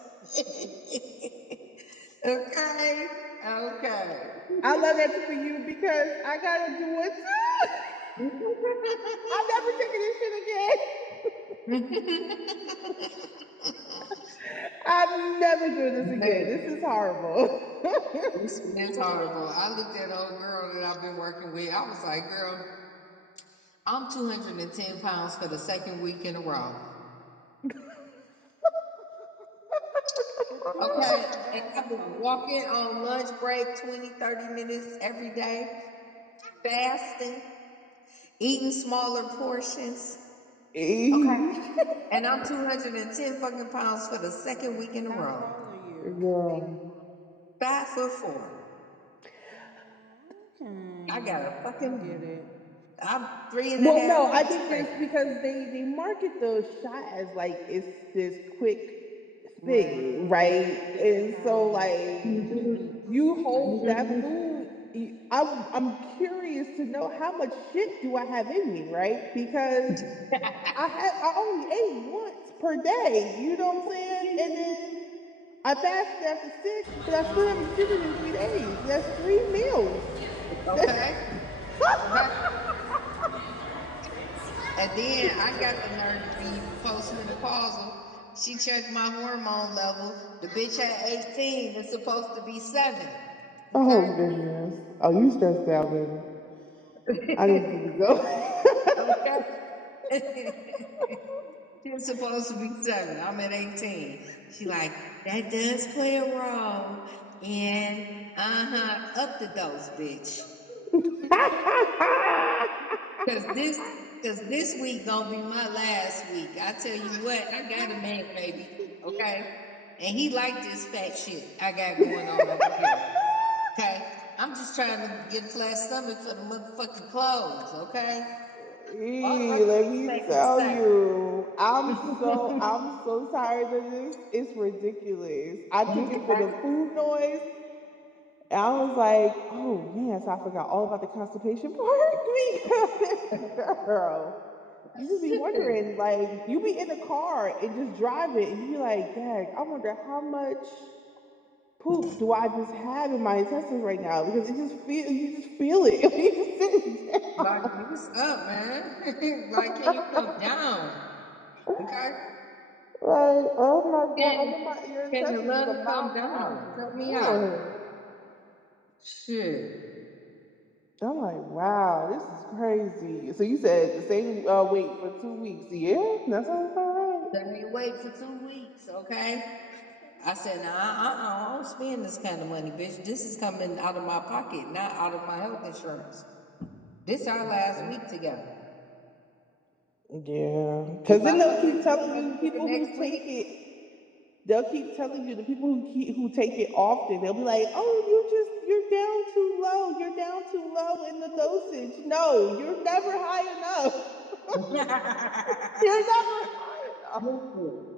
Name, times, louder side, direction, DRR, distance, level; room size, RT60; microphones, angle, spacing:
voice 1, 0.2-1.3 1.8-3.1 3.4-4.8 8.2-9.9 11.7-14.4 16.0-16.5 18.3-22.6 23.9-26.8 30.8-31.3 31.5-31.6 31.9-35.7 36.4-37.4 38.1-40.2 41.1-41.5 42.1-45.4 47.6-48.5 51.1-52.2 53.0-54.8 62.2-62.8 63.6-64.2 70.3-70.7 74.2-74.7 80.6-81.2 82.0-82.3 84.8-87.9 88.3-93.2 93.7-94.1 97.1-97.6 99.0-99.4 100.1-101.2 101.8-104.9 105.2-110.9 113.3-113.8 114.2-118.7 119.0-119.4 120.0-123.0 123.8-124.0 124.4-128.3 128.9-129.0 129.2-130.8 131.9-132.6 135.9-136.5 143.3-143.4 144.9-145.8 151.9-152.2 157.4-161.0 161.8-162.1 164.2-164.5 165.1-167.5 169.0-169.7 177.3-179.5 179.7-186.2 186.6-186.7 187.0-188.5 191.1-193.2 201.3-201.8 204.5-205.8 207.2-207.7, equal, 20° left, 4 dB, 1.5 m, -31 dB
voice 2, 4.6-8.2 9.3-10.8 14.4-17.5 17.8-18.3 27.6-28.1 28.6-28.7 29.7-30.0 30.6-31.2 40.7-41.5 46.0-46.9 49.2-49.8 53.8-57.8 58.1-58.7 59.7-62.3 63.1-64.6 64.9-70.0 70.8-75.0 75.6-80.0 80.8-81.2 81.8-83.3 85.6-85.7 93.7-96.2 97.4-99.2 101.0-101.4 110.9-113.3 113.8-113.9 122.0-123.7 128.6-131.9 132.2-137.4 138.5-143.2 143.6-144.3 145.0-150.9 151.8-157.2 159.9-160.0 161.7-162.3 163.0-165.3 165.8-167.6 171.0-177.3 187.8-187.9 190.1-193.4 194.5-203.9 204.5-204.6 205.8-207.2, left 1 dB, 5° left, 6 dB, 0.7 m, -26 dB
voice 3, 30.5-32.7 36.5-36.6 45.1-46.3 49.5-52.5 59.6-61.0 61.3-61.9 62.2-62.9 63.5-64.1 65.2-65.3 96.8-96.9 104.6-104.7 111.2-112.2 112.8-113.0 117.0-117.5 117.7-118.0 118.5-119.5, right 4 dB, 30° right, 6 dB, 0.8 m, -41 dB
by the carousel in forest park queens, 76.8-87.4, left 1 dB, 40° left, 3.5 m, -36 dB
19.0 x 14.5 x 4.6 m, 2.7 s
supercardioid pair, 50°, 32 cm